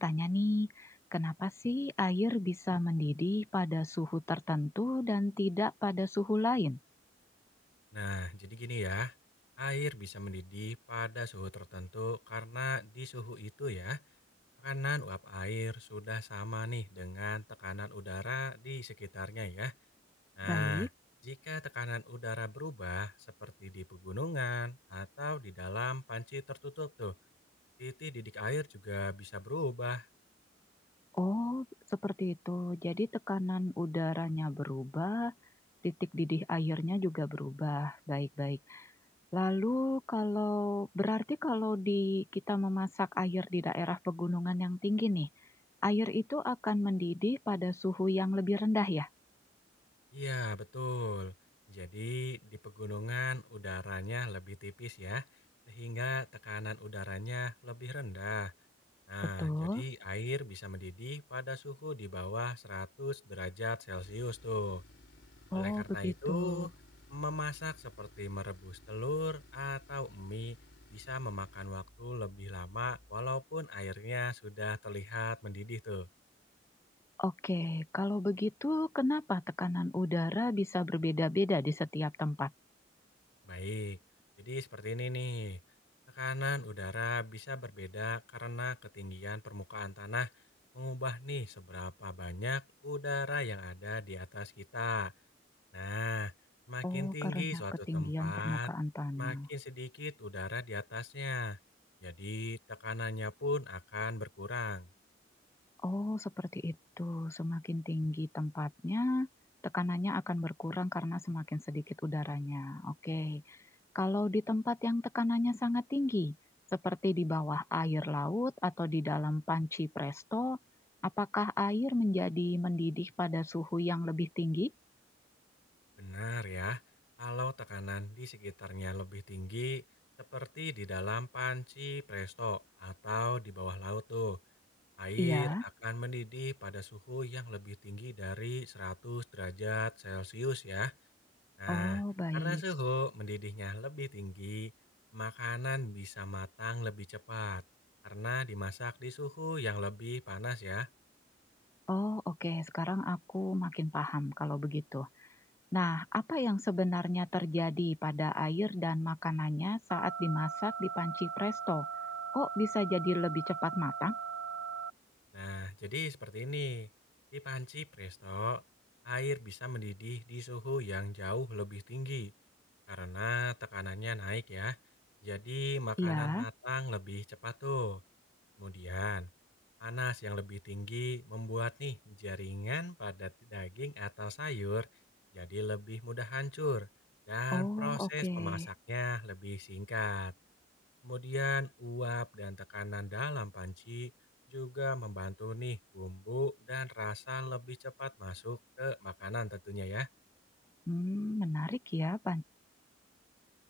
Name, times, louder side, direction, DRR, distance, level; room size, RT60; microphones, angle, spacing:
voice 1, 0.0-6.8 20.4-20.9 31.1-31.7 31.9-35.3 35.8-38.9 39.3-45.3 45.8-49.1 59.4-59.8 65.5-66.7 77.2-82.5 96.8-97.6 97.9-99.5 105.8-109.3 109.6-113.6 113.9-116.4 116.7-120.6 121.0-124.7 135.2-135.6 141.7-142.6 151.9-155.3 155.7-161.9 162.3-164.2 176.0-176.5 187.5-188.7 200.9-202.4, left 2 dB, 15° left, 0.4 m, -33 dB
voice 2, 7.9-9.1 9.6-14.0 14.6-19.7 20.4-20.9 21.2-23.1 23.4-27.2 27.8-30.1 50.1-51.3 51.7-55.3 55.7-58.5 59.1-64.8 65.5-66.7 67.1-70.6 70.9-76.1 83.4-84.0 84.4-85.6 86.1-90.3 90.7-95.1 95.7-96.3 96.7-98.7 99.2-101.6 102.0-104.9 126.0-126.8 127.2-129.8 130.2-134.4 135.0-140.9 141.6-142.0 142.3-144.7 145.1-147.6 148.0-150.9 165.3-166.9 167.3-168.6 169.0-172.3 172.9-174.8 175.2-178.0 178.6-179.3 179.8-184.9 185.3-186.9 187.3-190.3 191.0-194.1 194.5-200.1, left 2 dB, 90° left, 4.3 m, -38 dB
Tools, 63.9-73.4, left 1 dB, 70° left, 3.7 m, -58 dB
sound 1, 159.9-164.9, right 6 dB, 90° right, 0.7 m, -39 dB
open air
head